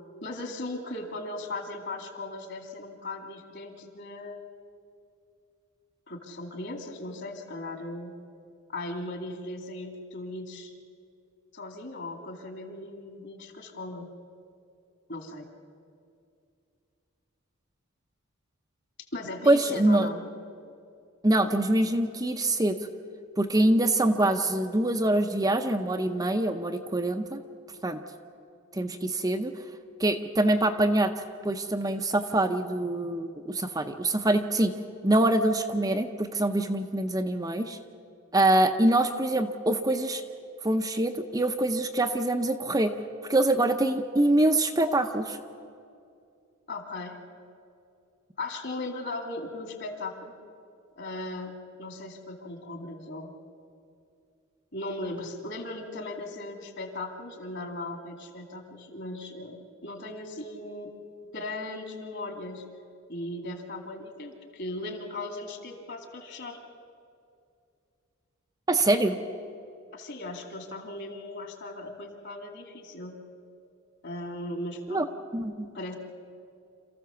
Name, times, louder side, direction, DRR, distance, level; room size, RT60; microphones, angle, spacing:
voice 1, 0.2-4.4 6.1-8.1 8.7-10.7 11.5-14.1 15.1-15.5 19.1-20.2 46.7-47.2 48.4-50.4 51.0-53.3 54.7-60.9 61.3-62.6 63.1-66.6 69.9-73.2 74.0-75.1 75.7-75.9, left 2 dB, 50° left, 5 dB, 2.4 m, -38 dB
voice 2, 19.5-20.1 21.2-22.8 23.4-27.4 27.8-28.0 28.7-29.5 30.0-31.1 31.4-34.7 35.0-37.8 38.3-40.2 40.6-42.9 43.3-45.4 68.7-69.2 74.9-75.1 75.3-75.7, right 1 dB, 15° right, 5 dB, 0.7 m, -24 dB
27.5 x 14.5 x 7.0 m, 2.5 s
head